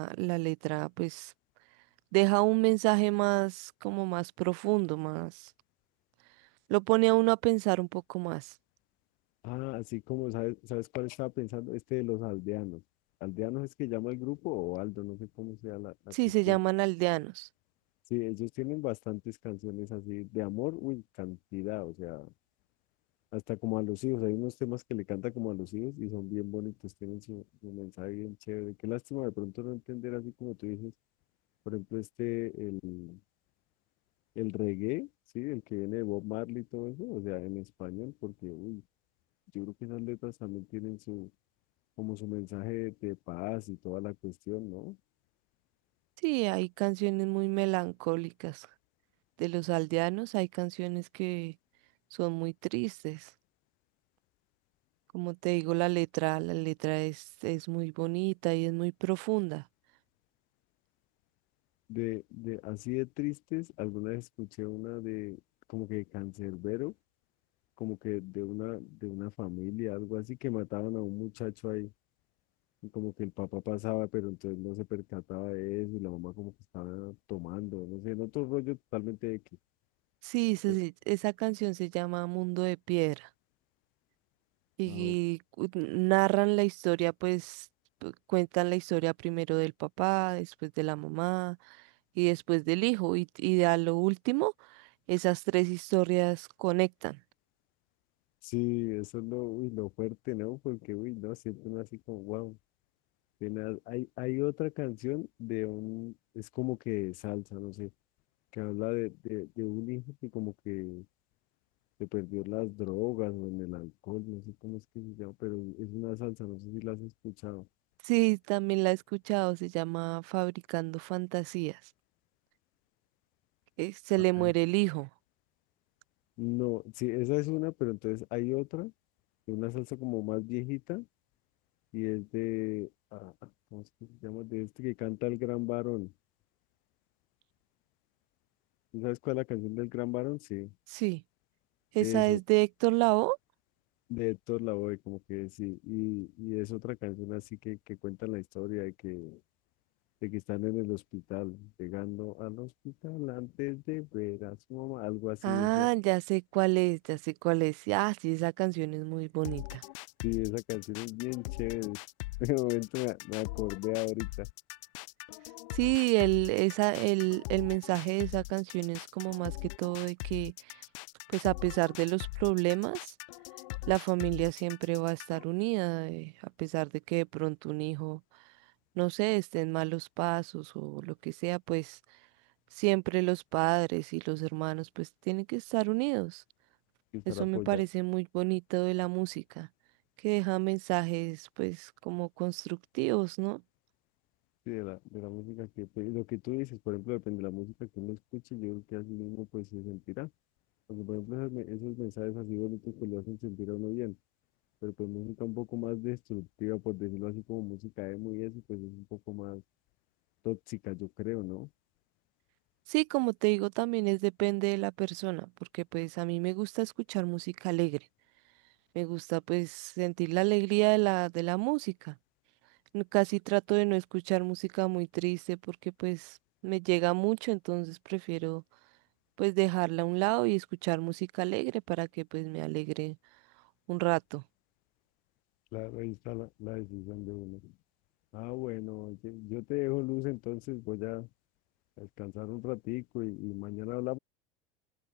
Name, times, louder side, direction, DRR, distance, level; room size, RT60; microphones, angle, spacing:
voice 1, 0.0-1.3 2.1-5.5 6.7-8.5 16.1-17.5 46.2-48.7 49.4-51.5 52.2-53.3 55.1-59.6 80.2-83.3 84.8-87.6 88.0-91.8 92.2-97.2 118.0-121.8 123.8-125.1 140.9-141.2 141.9-143.4 155.4-159.8 165.7-170.5 171.3-173.1 173.9-178.2 179.0-182.0 182.8-186.4 187.3-189.7 190.2-193.6 212.9-218.0 218.9-222.1 222.9-226.4 226.6-228.6 229.4-233.2 233.9-234.4, right 39 dB, 65° right, 1.4 m, -29 dB
voice 2, 9.4-12.8 13.2-16.1 16.5-16.6 18.1-22.3 23.3-30.9 31.6-33.2 34.3-35.1 35.3-38.8 39.5-41.3 42.0-45.0 61.9-65.4 65.7-66.9 67.8-71.9 72.8-79.4 80.7-80.8 84.8-85.1 98.4-102.6 103.4-107.9 108.5-111.0 112.0-117.7 124.4-124.5 126.4-128.9 129.5-131.1 131.9-136.1 138.9-140.7 142.0-142.4 144.1-149.4 150.2-155.9 160.2-162.0 162.4-164.5 187.1-187.8 194.7-200.3 200.9-204.2 204.8-209.6 210.4-211.7 235.7-237.7 238.3-241.3 242.0-244.2, left 26 dB, 55° left, 3.2 m, -36 dB
sound 1, 159.4-175.4, left 25 dB, 70° left, 4.1 m, -41 dB
open air
supercardioid pair, 145°, 17 cm